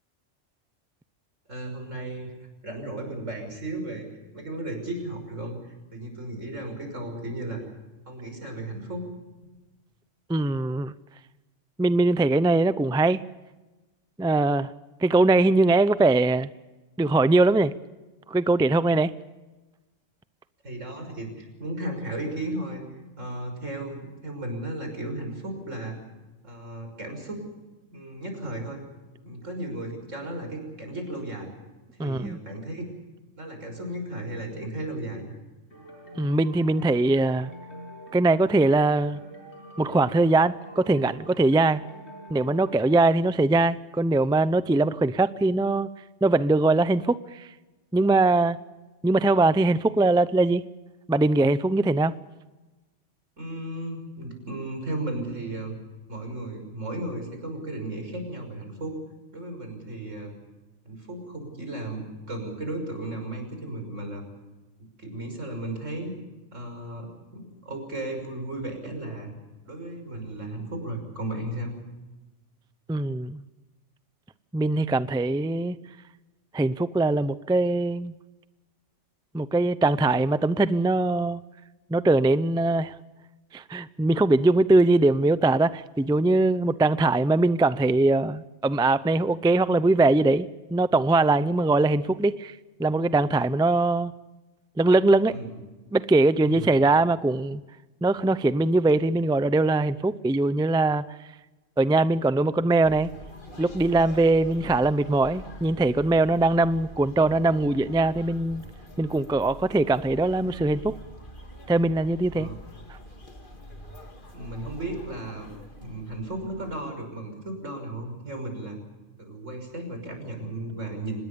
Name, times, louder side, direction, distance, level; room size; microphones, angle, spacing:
voice 1, 1.5-2.3 2.6-4.1 4.3-7.6 8.1-9.0 20.6-22.9 23.2-26.0 26.4-27.5 27.9-28.8 29.2-31.5 32.0-32.8 33.4-35.4 36.8-36.9 53.4-55.8 56.1-58.9 59.3-60.3 60.8-64.2 65.0-66.1 66.5-69.3 69.6-71.8 95.3-95.6 96.4-96.7 112.3-112.5 114.3-115.5 115.8-118.8 119.2-121.2, right 1 dB, 85° right, 6.4 m, -35 dB
voice 2, 10.3-10.9 11.8-13.2 14.2-14.7 15.0-16.5 17.0-17.7 18.3-19.1 32.0-32.4 36.2-37.5 38.1-39.2 39.8-41.8 42.3-45.9 46.2-47.5 47.9-48.6 49.0-50.6 51.1-52.1 72.9-73.4 74.5-75.8 76.5-78.1 79.3-81.4 81.9-82.9 83.5-94.1 94.8-95.3 95.9-97.6 98.0-101.2 101.8-103.1 103.6-108.6 109.0-110.9 111.7-112.5, right 2 dB, 5° right, 0.4 m, -22 dB
sound 1, 35.7-43.0, right 1 dB, 60° left, 7.5 m, -45 dB
sound 2, 102.8-116.8, left 1 dB, 40° left, 3.0 m, -45 dB
25.5 x 20.5 x 7.0 m
omnidirectional pair, 1.3 m